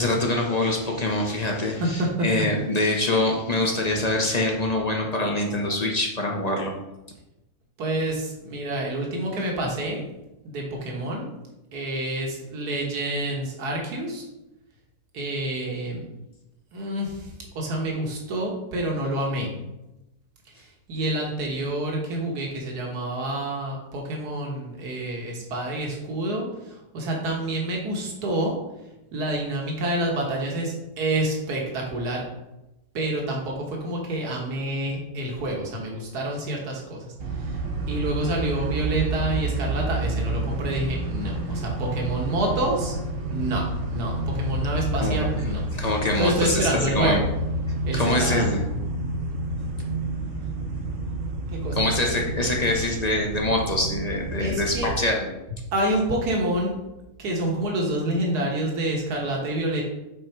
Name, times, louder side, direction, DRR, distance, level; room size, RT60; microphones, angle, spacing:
voice 1, 0.0-6.7 45.0-45.2 45.7-47.2 47.9-48.6 51.7-55.3, left 1 dB, 35° left, 0 dB, 0.7 m, -24 dB
voice 2, 1.8-2.3 7.8-10.0 10.4-11.3 11.7-14.2 15.1-16.1 16.7-17.3 17.6-19.5 20.9-26.5 26.9-28.5 29.1-32.2 32.9-37.1 37.9-42.9 43.3-45.6 46.2-47.2 47.9-48.5 51.5-51.8 54.4-54.9 55.7-56.7 57.2-59.8, right 1 dB, 75° right, -1 dB, 1.9 m, -27 dB
sound 1, 37.2-55.0, right 2 dB, 55° right, 1.1 m, -29 dB
7.5 x 3.9 x 4.6 m, 0.96 s
omnidirectional pair, 1.7 m